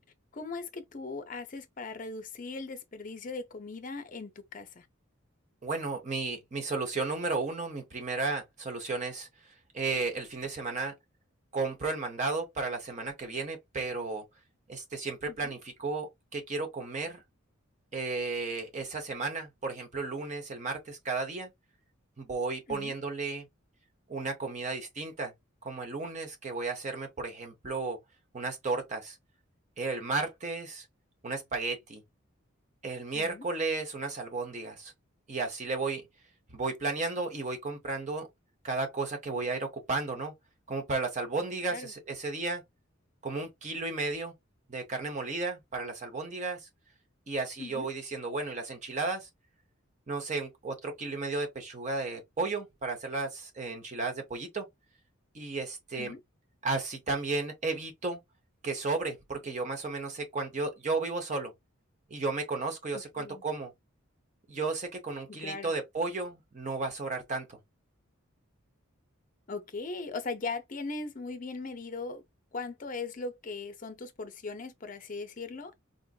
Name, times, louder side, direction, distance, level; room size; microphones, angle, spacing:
voice 1, 0.3-4.9 15.3-15.5 22.7-22.9 33.1-33.4 41.7-41.9 47.6-47.9 56.0-56.2 63.2-63.4 65.3-65.7 69.5-72.2 72.5-75.7, left 3 dB, 40° left, 0.5 m, -39 dB
voice 2, 5.6-9.3 9.7-10.9 11.5-14.2 14.7-17.2 17.9-21.5 22.2-23.4 24.1-25.3 25.6-28.0 28.3-29.2 29.8-30.8 31.2-32.0 32.8-34.9 35.3-36.0 36.5-38.3 38.6-40.3 40.7-42.6 43.2-44.3 44.7-46.6 47.3-49.3 50.1-54.7 55.3-56.1 56.6-58.2 58.6-61.5 62.1-63.7 64.5-67.5, right 3 dB, 35° right, 0.7 m, -33 dB
3.8 x 2.4 x 2.3 m
head